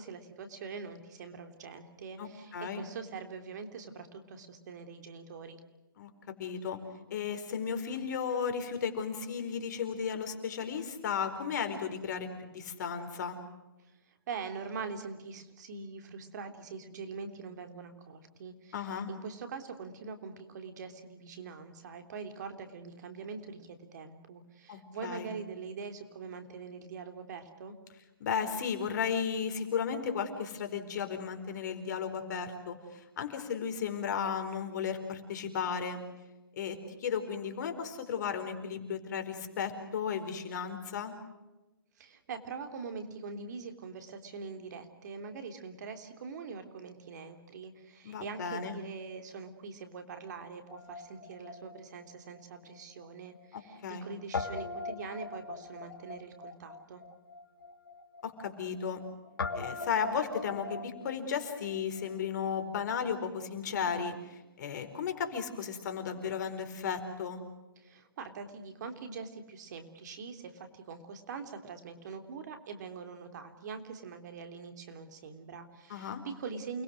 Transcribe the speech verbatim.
se la situazione non ti sembra urgente e Okay, questo serve ovviamente soprattutto a sostenere i genitori. ho capito. E se mio figlio rifiuta i consigli ricevuti dallo specialista, come evito di creare più distanza? Beh, è normale sentirsi frustrati se i suggerimenti non vengono accolti. In Ah-ah, questo caso continua con piccoli gesti di vicinanza e poi ricorda che ogni cambiamento richiede tempo. Vuoi okay. magari delle idee su come mantenere il dialogo aperto? Beh, sì, vorrei sicuramente qualche strategia per mantenere il dialogo aperto, anche se lui sembra non voler partecipare. E ti chiedo quindi come posso trovare un equilibrio tra rispetto e vicinanza? Beh, prova con momenti condivisi e conversazioni indirette, magari su interessi comuni o argomenti neutri. Va E anche bene, dire sono qui se vuoi parlare può far sentire la sua presenza senza pressione. ok, Piccole decisioni quotidiane poi possono mantenere il contatto. ho capito. Eh, sai, a volte temo che i piccoli gesti sembrino banali o poco sinceri. Eh, come capisco se stanno davvero avendo effetto? Guarda, ti dico, anche i gesti più semplici, se fatti con costanza, trasmettono cura e vengono notati, anche se magari all'inizio non sembra. Ah. Piccoli segnali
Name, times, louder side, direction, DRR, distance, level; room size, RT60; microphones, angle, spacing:
voice 1, 0.0-5.6 14.1-18.8 19.1-27.7 42.0-57.0 67.8-76.8, right 5 dB, 50° right, 6 dB, 3.3 m, -43 dB
voice 2, 2.2-2.8 6.0-6.1 6.4-6.8 7.1-13.4 18.7-19.1 24.7-25.3 28.2-36.0 36.6-41.1 48.0-48.8 53.5-54.1 58.2-59.0 59.5-67.4 75.9-76.2, left 6 dB, 50° left, 7 dB, 4.6 m, -35 dB
Guitar, 50.7-53.1 53.4-53.5 54.3-62.2, left 3 dB, 75° left, 2.8 m, -42 dB
29.0 x 22.0 x 6.4 m, 1.1 s
hypercardioid pair, 140°, 12 cm